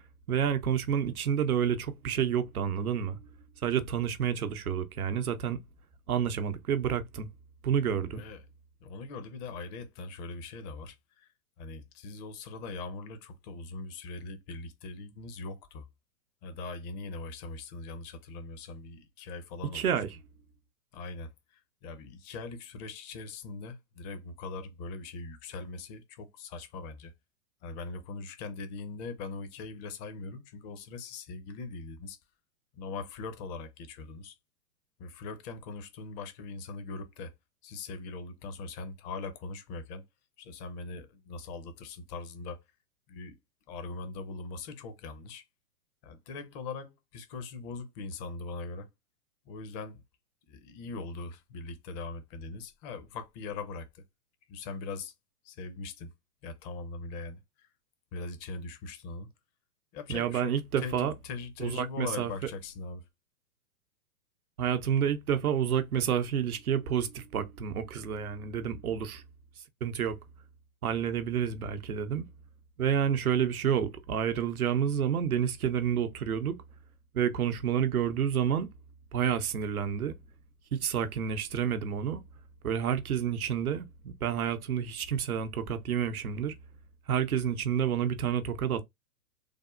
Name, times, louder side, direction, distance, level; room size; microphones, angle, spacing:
voice 1, 0.3-3.2 3.6-5.6 6.1-7.3 7.6-8.2 19.7-20.1 60.1-61.1 61.6-62.3 64.6-69.2 69.8-70.2 70.8-72.3 72.8-76.6 77.1-78.7 79.1-80.2 80.7-82.2 82.6-86.6 87.1-88.8, right 8 dB, 85° right, 0.7 m, -29 dB
voice 2, 8.1-8.4 8.8-11.3 11.6-15.9 16.4-19.9 20.9-27.1 27.6-32.2 32.7-34.4 35.0-37.3 37.6-40.0 40.4-42.6 43.1-43.4 43.7-45.5 46.0-48.9 49.5-50.0 50.5-54.0 54.5-55.1 55.4-56.1 56.4-57.7 58.1-59.3 59.9-63.1, left 3 dB, 30° left, 0.6 m, -41 dB
3.4 x 2.0 x 2.4 m
hypercardioid pair, 115°, 42 cm